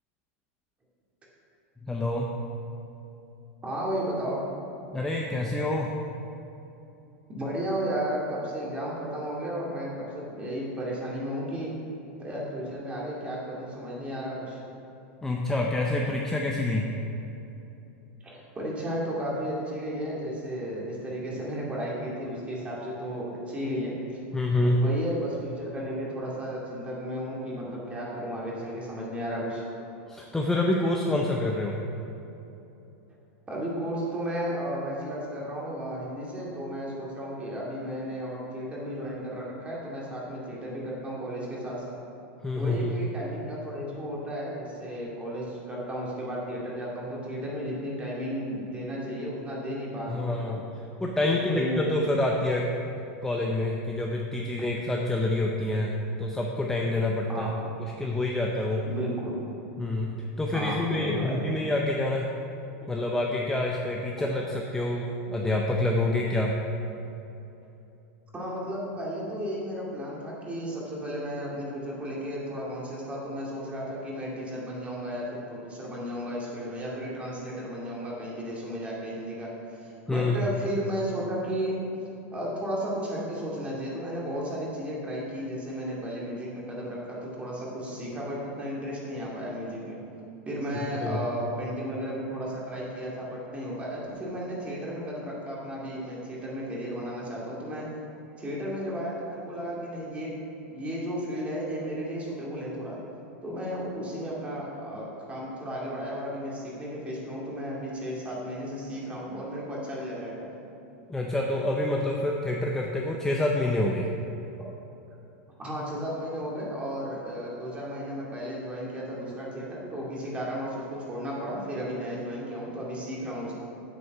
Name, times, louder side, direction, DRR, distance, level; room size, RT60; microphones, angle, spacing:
voice 1, 1.8-2.3 4.9-5.9 15.2-16.9 24.3-24.9 30.1-31.8 42.4-43.0 50.1-50.7 51.0-52.7 53.2-57.5 58.0-58.8 59.8-62.3 62.9-66.5 80.1-80.4 90.7-91.2 111.1-114.1, left 2 dB, 5° left, -1 dB, 0.6 m, -27 dB
voice 2, 3.6-4.4 7.3-11.7 12.2-14.6 18.2-24.2 24.6-29.6 33.5-42.0 42.6-50.5 51.2-51.8 57.3-57.7 58.9-59.3 60.5-61.3 68.3-81.8 82.3-90.0 90.5-97.9 98.4-100.3 100.7-103.0 103.4-110.3 115.6-123.5, equal, 15° right, -4 dB, 2.3 m, -34 dB
8.2 x 7.6 x 5.5 m, 2.9 s
supercardioid pair, 145°, 7 cm